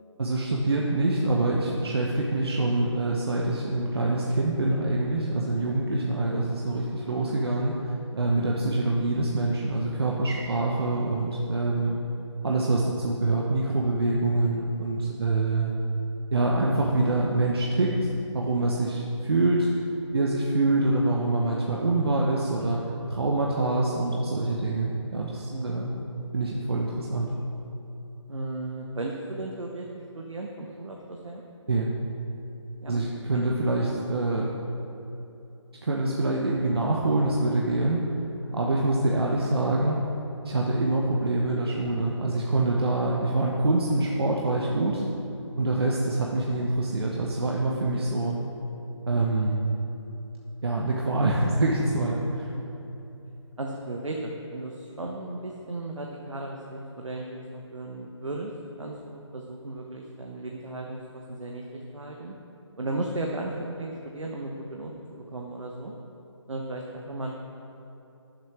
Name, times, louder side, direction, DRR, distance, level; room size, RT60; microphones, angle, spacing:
voice 1, 0.2-12.0 12.4-15.7 16.3-19.7 20.1-25.9 26.3-27.3 31.7-31.9 32.9-34.5 35.8-38.0 38.5-40.0 40.4-45.0 45.6-48.4 49.1-49.6 50.6-52.5, right 2 dB, 55° right, -2 dB, 1.1 m, -25 dB
voice 2, 25.5-26.0 28.3-31.4 32.8-33.0 33.3-33.4 38.9-39.0 49.1-49.4 52.5-52.9 53.6-58.5 58.8-62.3 62.8-65.9 66.5-67.3, right 2 dB, 75° right, 0 dB, 1.2 m, -36 dB
10.5 x 7.4 x 6.1 m, 3.0 s
figure-of-eight pair, 170°, 16 cm